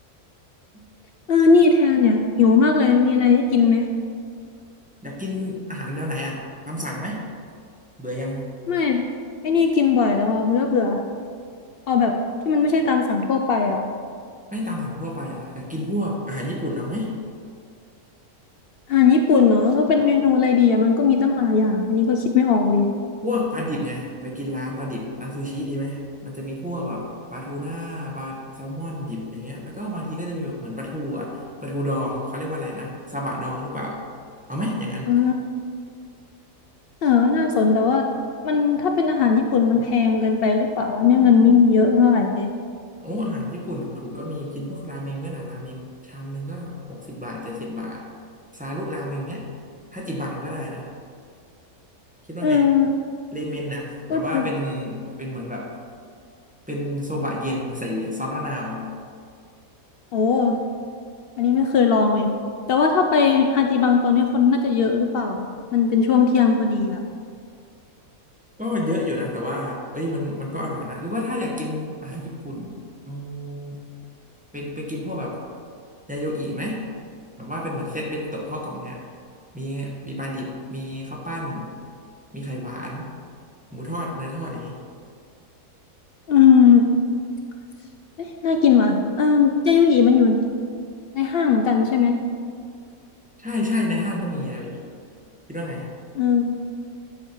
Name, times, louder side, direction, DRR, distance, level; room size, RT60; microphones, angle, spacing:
voice 1, 1.3-3.9 8.7-9.1 9.4-11.0 11.9-12.2 12.5-13.8 18.9-22.9 35.1-35.4 37.0-38.1 38.4-42.5 52.4-52.9 54.1-54.5 60.1-60.6 61.4-62.3 62.7-65.5 65.7-67.0 86.3-86.8 88.2-90.4 91.1-92.2 96.2-96.6, left 5 dB, 90° left, 4 dB, 0.5 m, -18 dB
voice 2, 5.0-7.2 8.0-8.5 14.5-17.1 23.2-27.0 27.3-31.3 31.6-34.0 34.5-35.1 43.0-48.0 48.5-49.4 49.9-50.9 52.3-52.6 53.3-55.7 56.7-58.9 68.6-72.8 73.0-73.8 74.5-75.4 76.1-76.9 77.4-79.0 79.5-81.7 82.3-83.1 83.7-84.8 93.4-94.8 95.5-95.9, left 1 dB, 5° right, -3 dB, 1.1 m, -30 dB
10.0 x 5.0 x 4.6 m, 2.2 s
omnidirectional pair, 1.6 m